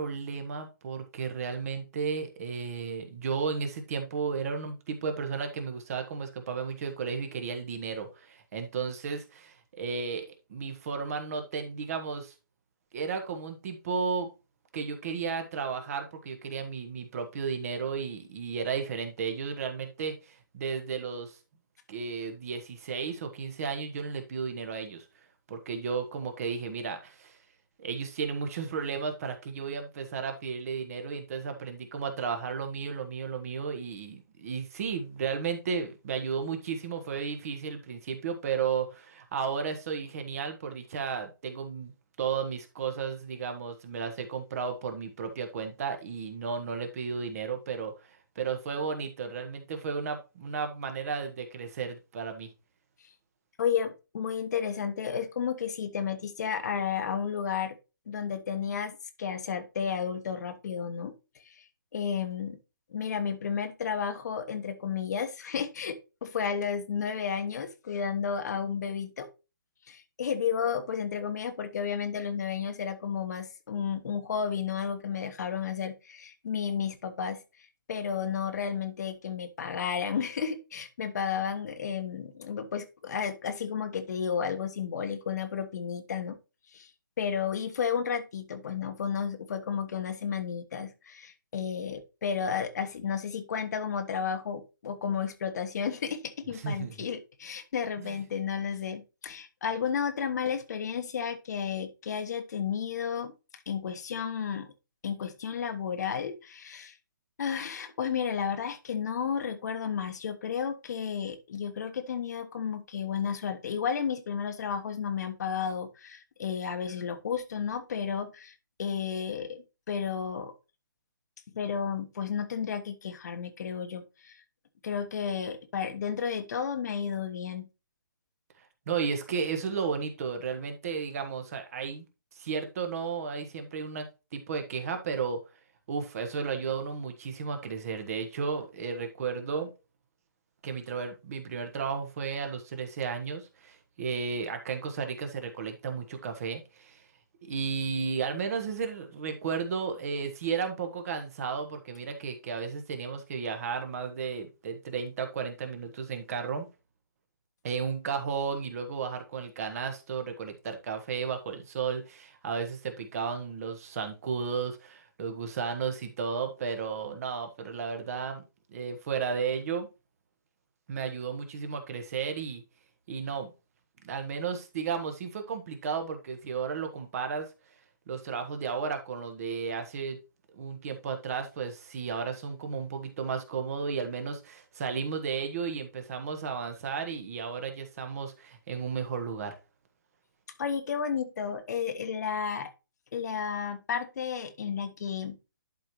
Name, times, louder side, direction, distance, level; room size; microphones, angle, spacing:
voice 1, 0.0-12.3 12.9-14.3 14.7-21.4 21.9-25.0 25.5-27.4 27.8-41.9 42.2-52.5 96.6-96.9 98.0-98.2 128.9-132.0 132.4-135.4 135.9-139.7 140.6-147.0 147.4-156.7 157.6-168.4 168.7-169.9 170.9-172.6 173.1-173.5 174.0-177.5 178.1-180.2 180.5-189.5, right 6 dB, 45° right, 1.5 m, -33 dB
voice 2, 53.6-57.7 58.1-61.2 61.5-61.6 61.9-62.6 62.9-69.3 69.9-77.4 77.9-86.4 86.7-86.9 87.2-103.3 103.7-104.7 105.0-106.9 107.4-118.5 118.8-120.5 121.5-124.4 124.8-127.7 190.6-192.7 193.1-195.4, left 7 dB, 55° left, 1.2 m, -32 dB
11.5 x 4.6 x 3.1 m
figure-of-eight pair, 145°, 11 cm